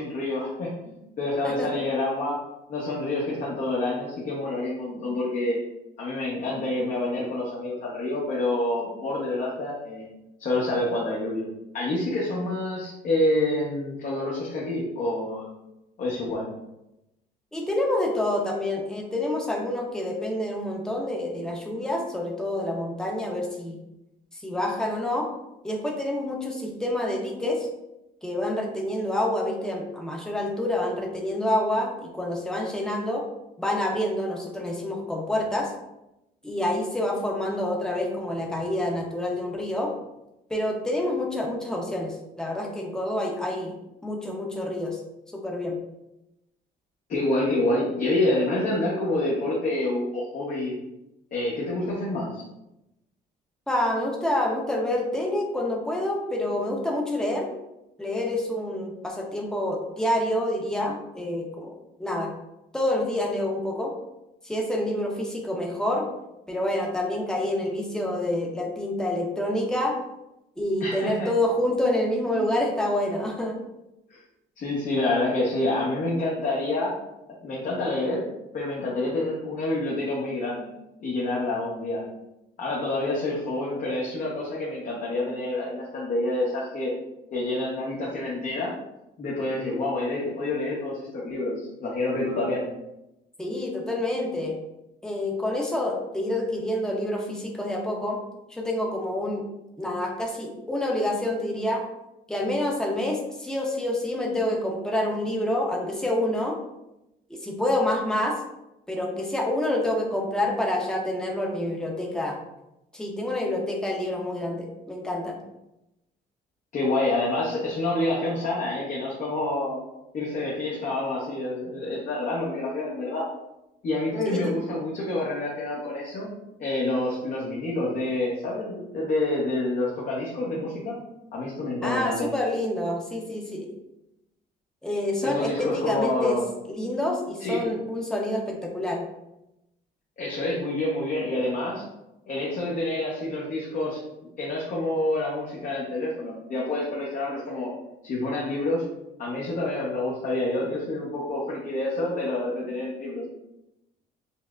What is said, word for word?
un río, pero sabes, a nivel agua, no son ríos que están todo el año, sí que molaría un montón porque a mí me encanta irme a bañar con los amigos al río, pero por desgracia eh, solo sale cuando hay lluvia. ¿Allí sí que son más eh, calurosos que aquí o, o es igual? Y tenemos de todo también. Eh, tenemos algunos que dependen un montón de, de las lluvias, sobre todo de la montaña, a ver si, si bajan o no. Y después tenemos muchos sistemas de diques que van reteniendo agua, ¿viste? A a mayor altura van reteniendo agua y cuando se van llenando van abriendo, nosotros le decimos compuertas, y ahí se va formando otra vez como la caída natural de un río. Pero tenemos muchas, muchas opciones. La verdad es que en Córdoba hay, hay muchos, muchos ríos. Súper bien. Qué guay, qué guay. Y oye, además de andar como deporte o, o hobby, eh, ¿qué te gusta hacer más? Pa, me gusta, me gusta ver tele cuando puedo, pero me gusta mucho leer. Leer es un pasatiempo diario, diría, eh, como nada, todos los días leo un poco. Si es el libro físico, mejor, pero bueno, también caí en el vicio de la tinta electrónica y tener todo junto en el mismo lugar está bueno. Sí, sí, la verdad que sí. A mí me encantaría, me encanta leer, pero me encantaría tener una biblioteca muy grande y llenarla un día. Ahora todavía soy joven, pero es una cosa que me encantaría tener en una estantería de esas que, que llenan una habitación entera, de poder decir, wow, he, he podido leer todos estos libros. Imagino que tú también. Sí, totalmente. Eh, con eso de ir adquiriendo libros físicos de a poco, yo tengo como un, nada, casi una obligación, te diría, que al menos al mes, sí o sí o sí, me tengo que comprar un libro, aunque sea uno, y si puedo más, más, pero aunque sea uno lo tengo que comprar para ya tenerlo en mi biblioteca. Sí, tengo una biblioteca de libros muy grande, me encanta. Qué guay. Además, es una obligación sana, ¿eh? Que no es como irse de fiesta o algo así. Es, es la gran obligación, en verdad. Y a mí también me Sí, gusta mucho que va relacionado con eso, eh, los, los vinilos de, ¿sabes? De, de- de los tocadiscos de música. A mí esto me encanta ah, también. súper lindo, sí, sí, sí. Eh, son Tengo discos estéticamente como... lindos y son Sí, un sonido espectacular. eso es, muy bien, muy bien. Y además, el hecho de tener así los discos, que no es como la música del teléfono, ya puedes coleccionarlos como si fueran libros, a mí eso también me gustaría. Yo, yo soy un poco friki de eso, de, lo- de tener libros.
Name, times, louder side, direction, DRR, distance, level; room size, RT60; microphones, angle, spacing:
voice 1, 0.0-2.4 2.7-5.6 6.0-10.0 10.4-11.5 11.7-15.5 16.0-16.5 47.1-50.8 51.3-52.4 70.8-71.3 74.1-74.2 74.6-76.9 77.4-78.3 78.5-80.7 81.0-82.0 82.6-86.9 87.3-88.8 89.2-92.7 116.7-119.8 120.1-123.3 123.8-126.3 126.6-131.0 131.3-132.3 135.2-136.5 137.4-137.7 140.2-141.8 142.3-144.0 144.4-147.7 148.0-148.9 149.2-153.2, left 2 dB, 50° left, -5 dB, 0.9 m, -27 dB
voice 2, 17.5-23.8 24.3-25.3 25.6-27.7 28.2-33.2 33.6-35.7 36.4-39.9 40.5-43.7 44.0-45.0 45.4-45.8 53.7-57.5 58.0-61.7 62.0-62.3 62.7-63.9 64.4-66.0 66.5-69.9 70.6-73.6 93.4-94.5 95.0-98.2 98.5-99.4 99.8-101.8 102.3-106.6 107.3-108.4 108.9-112.4 112.9-115.4 124.2-124.4 131.8-133.7 134.8-136.4 136.7-139.0, left 1 dB, 5° left, -1 dB, 0.8 m, -27 dB
5.4 x 2.1 x 2.4 m, 0.90 s
cardioid pair, 110°, 17 cm